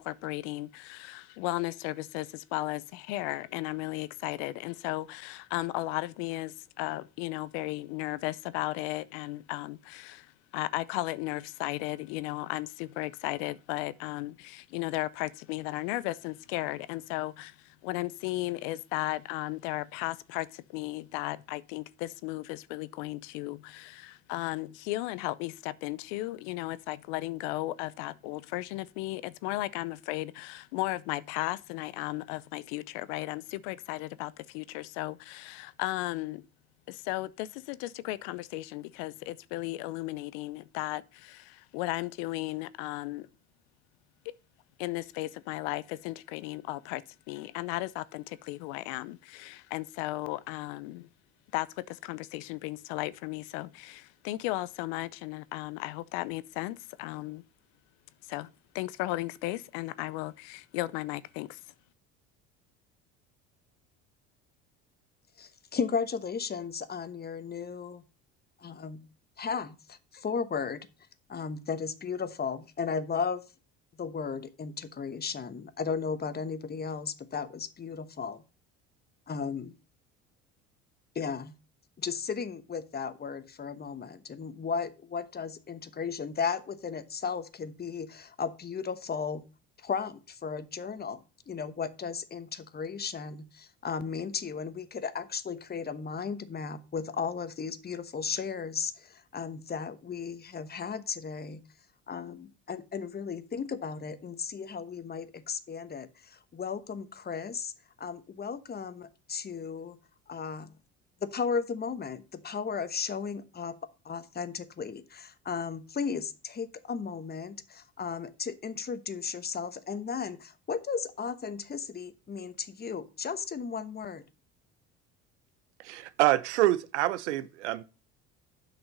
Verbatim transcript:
incorporating wellness services as well as hair, and I'm really excited. And so um, a lot of me is, uh, you know, very nervous about it, and um, I, I call it nerve-sighted. You know, I'm super excited, but, um, you know, there are parts of me that are nervous and scared. And so what I'm seeing is that um, there are past parts of me that I think this move is really going to Um, heal and help me step into. You know, it's like letting go of that old version of me. It's more like I'm afraid more of my past than I am of my future, right? I'm super excited about the future. So, um, so this is a, just a great conversation because it's really illuminating that what I'm doing um, in this phase of my life is integrating all parts of me, and that is authentically who I am. And so um, that's what this conversation brings to light for me. So thank you all so much, and um, I hope that made sense. Um, so thanks for holding space, and I will yield my mic. Thanks. Congratulations on your new um, path forward. Um, that is beautiful, and I love the word integration. I don't know about anybody else, but that was beautiful. Um, yeah. Just sitting with that word for a moment, and what what does integration, that within itself could be a beautiful prompt for a journal. You know, what does integration um, mean to you? And we could actually create a mind map with all of these beautiful shares um, that we have had today, um, and, and really think about it and see how we might expand it. Welcome, Chris. Um, welcome to uh, the power of the moment, the power of showing up authentically. Um, please take a moment um, to introduce yourself, and then what does authenticity mean to you? Just in one word. Uh, truth, I would say um,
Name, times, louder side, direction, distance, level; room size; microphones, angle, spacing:
voice 1, 0.0-36.4 36.9-43.3 44.2-44.3 44.8-47.0 47.3-51.1 51.5-57.4 58.3-61.6, left 18 dB, 75° left, 0.6 m, -35 dB
voice 2, 65.4-68.0 68.6-69.0 69.4-70.9 71.3-73.4 74.0-78.4 79.3-79.7 81.1-81.5 82.0-89.4 89.8-101.6 102.1-107.7 108.0-110.0 110.3-110.7 111.2-113.8 114.0-124.2, left 6 dB, 30° left, 1.1 m, -35 dB
voice 3, 125.9-127.8, right 15 dB, 90° right, 0.7 m, -26 dB
8.1 x 6.0 x 5.4 m
hypercardioid pair, 75°, 34 cm